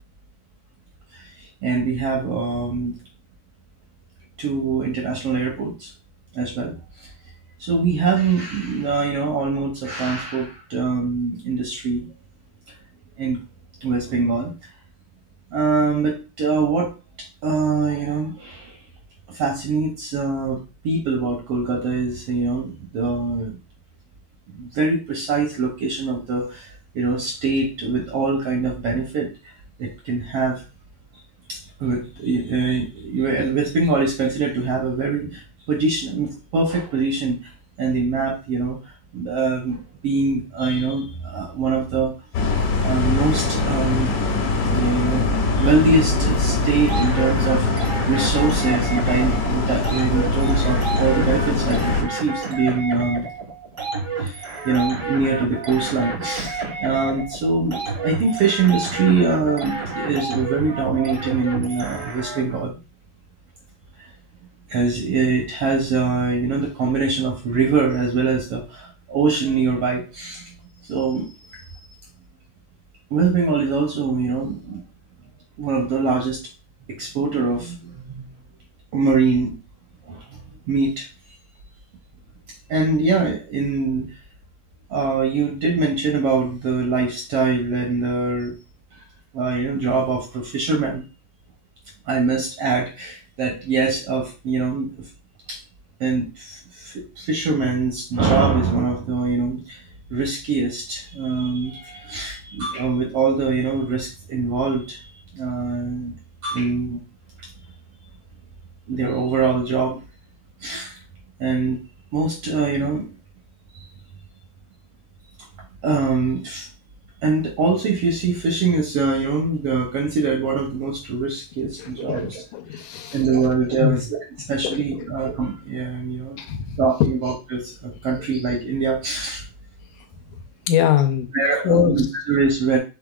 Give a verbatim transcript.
And we have um, two international airports as well. So we have, mm, uh, you know, all modes of transport um, industry in West Bengal. Um, but uh, what uh, you know fascinates uh, people about Kolkata is, you know, the very precise location of the, you know, state with all kind of benefit it can have. With uh, uh, West Bengal is considered to have a very position, perfect position, and the map, you know, um, being uh, you know uh, one of the uh, most um, you know, wealthiest state in terms of resources, in, time, in, ti- in terms of all the benefits that it receives, being uh, you know near to the coastline. Um, so I think fish industry um, is very dominating in uh, West Bengal, as it has uh, you know the combination of river as well as the ocean nearby. So West Bengal is also, you know, one of the largest exporter of marine meat. And yeah, in uh, you did mention about the lifestyle and the uh, you know job of the fisherman. I must add that yes, of you know, f- and f- fisherman's job is one of the, you know, riskiest, um, uh, with all the, you know, risks involved uh, in their overall job. And most uh, you know um, f- and also if you see fishing is uh, you know the, considered one of the most riskiest jobs in the world, uh, especially uh, com- yeah, you know, talking about this uh, country like India, Yeah, um, where uh, the so weather is wet.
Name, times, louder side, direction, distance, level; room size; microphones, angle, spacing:
voice 1, 1.1-2.9 4.4-5.9 6.3-7.1 7.6-12.1 13.2-13.4 13.8-14.5 15.5-16.9 17.2-18.8 19.3-23.6 24.5-26.7 26.9-29.5 29.8-30.6 31.5-37.5 37.8-42.1 42.8-44.1 44.6-53.2 54.2-62.8 64.0-64.1 64.7-71.8 73.1-74.8 75.6-76.4 76.9-78.3 78.9-79.5 80.1-81.1 82.7-84.1 84.9-88.5 89.3-91.0 92.1-94.9 95.5-95.6 96.0-99.8 100.1-106.1 106.4-107.0 107.4-107.5 108.9-110.0 110.6-111.0 111.4-111.8 112.1-113.0 113.7-113.9 115.8-116.7 117.2-122.4 122.7-122.8 123.1-126.4 126.8-129.4 131.3-132.8, right 4 dB, 75° right, 1.4 m, -23 dB
sound 1, 42.3-52.0, left 3 dB, 65° left, 1.6 m, -22 dB
sound 2, 46.9-62.6, right 4 dB, 55° right, 0.8 m, -30 dB
voice 2, 121.8-123.2 123.8-124.0 124.6-124.8 126.4-126.8 130.7-131.3 131.6-132.0, left 9 dB, 80° left, 1.9 m, -22 dB
5.7 x 3.6 x 2.3 m
omnidirectional pair, 3.5 m